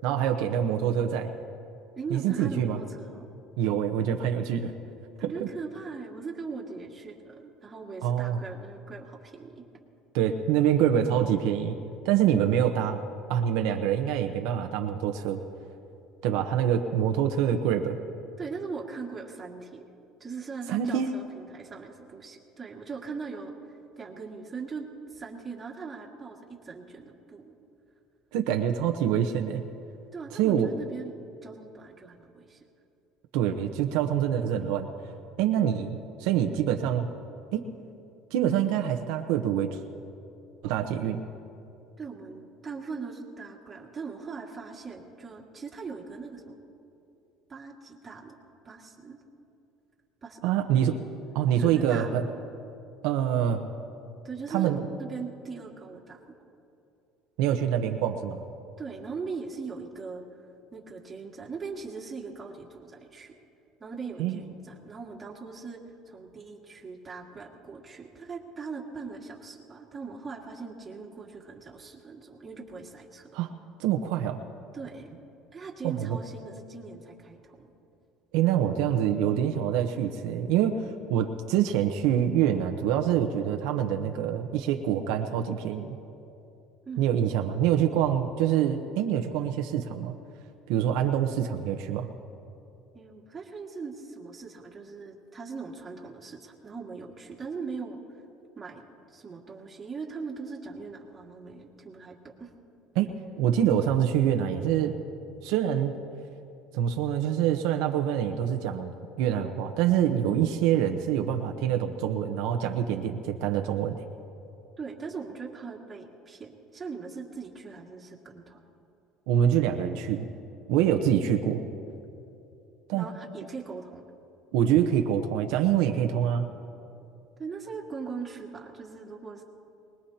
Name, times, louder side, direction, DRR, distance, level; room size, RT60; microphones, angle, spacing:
voice 1, 0.0-1.3 2.1-2.8 3.6-4.7 5.2-5.5 8.0-8.4 10.1-11.8 12.0-13.0 13.3-15.4 16.2-18.0 20.7-21.1 28.3-29.6 30.3-30.7 33.3-34.9 35.4-37.1 37.5-37.7 38.3-39.8 40.6-41.2 50.4-51.0 51.3-52.3 53.0-53.6 54.5-54.8 57.4-58.4 64.2-64.4 73.3-73.5 73.8-74.4 75.8-76.2 78.3-85.9 87.0-90.1 90.7-92.1 102.9-103.1 103.4-104.9 105.4-106.0 106.7-108.9 109.2-114.0 119.3-120.3 120.7-121.6 122.9-123.1 124.5-126.5, right 9 dB, 80° right, 4 dB, 0.9 m, -25 dB
voice 2, 2.0-3.3 5.2-9.7 18.4-19.9 20.2-23.5 24.0-24.9 25.1-27.5 30.1-31.1 31.4-32.6 42.0-46.6 47.5-48.4 48.7-49.2 50.2-50.6 51.6-52.3 54.2-56.2 58.8-60.2 60.7-63.3 63.8-73.4 74.7-75.2 75.5-77.7 86.8-87.2 92.9-98.2 98.6-98.8 99.1-102.5 114.8-118.6 122.9-124.1 127.4-129.4, right 4 dB, 20° right, -1 dB, 2.0 m, -40 dB
24.0 x 20.5 x 2.9 m, 2.7 s
cardioid pair, 135°, 0 cm